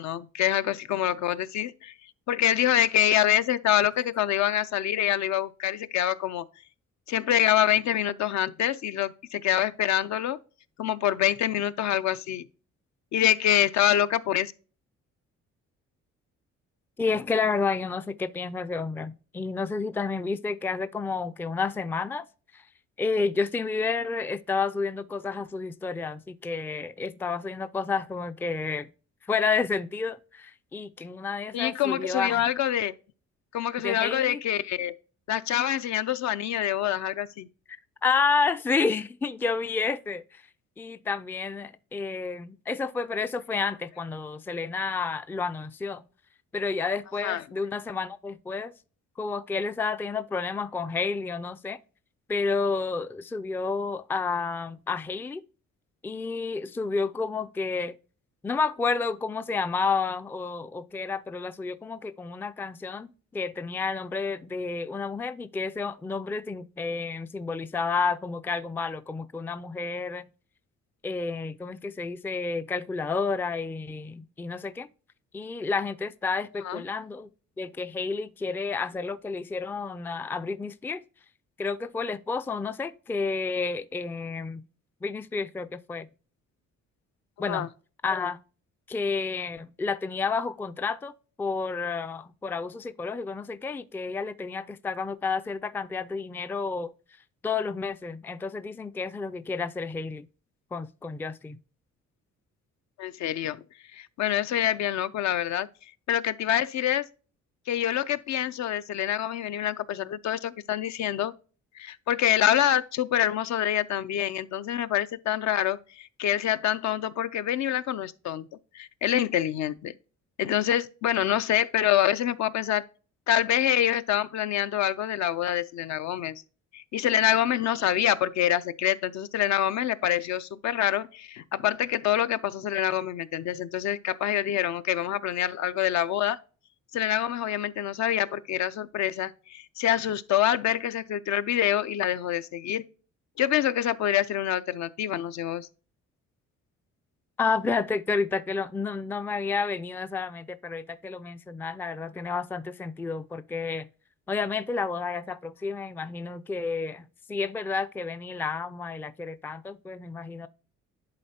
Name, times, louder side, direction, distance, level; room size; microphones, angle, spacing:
voice 1, 0.0-1.9 2.3-6.4 7.1-10.4 10.8-12.4 13.1-14.5 31.5-32.9 33.5-34.9 35.3-37.5 47.2-47.4 76.6-76.8 87.5-87.7 103.0-103.6 103.9-105.7 106.1-107.0 107.7-111.3 111.8-118.5 118.7-119.9 120.4-122.8 123.3-126.3 126.7-136.4 136.9-142.8 143.4-145.7, left 11 dB, 65° left, 0.5 m, -26 dB
voice 2, 17.0-22.3 22.5-22.6 23.0-28.9 29.3-32.4 33.8-34.4 37.7-40.4 40.8-46.0 46.5-48.7 49.2-51.8 52.3-55.4 56.0-57.9 58.4-70.2 71.0-74.9 75.3-77.3 77.6-81.0 81.6-84.6 85.0-86.1 87.4-87.7 88.0-88.4 88.9-91.1 91.4-96.9 97.4-100.3 100.7-101.6 147.4-153.9 154.3-160.5, left 4 dB, 5° left, 0.3 m, -30 dB
10.5 x 3.9 x 2.7 m
cardioid pair, 90°, 30 cm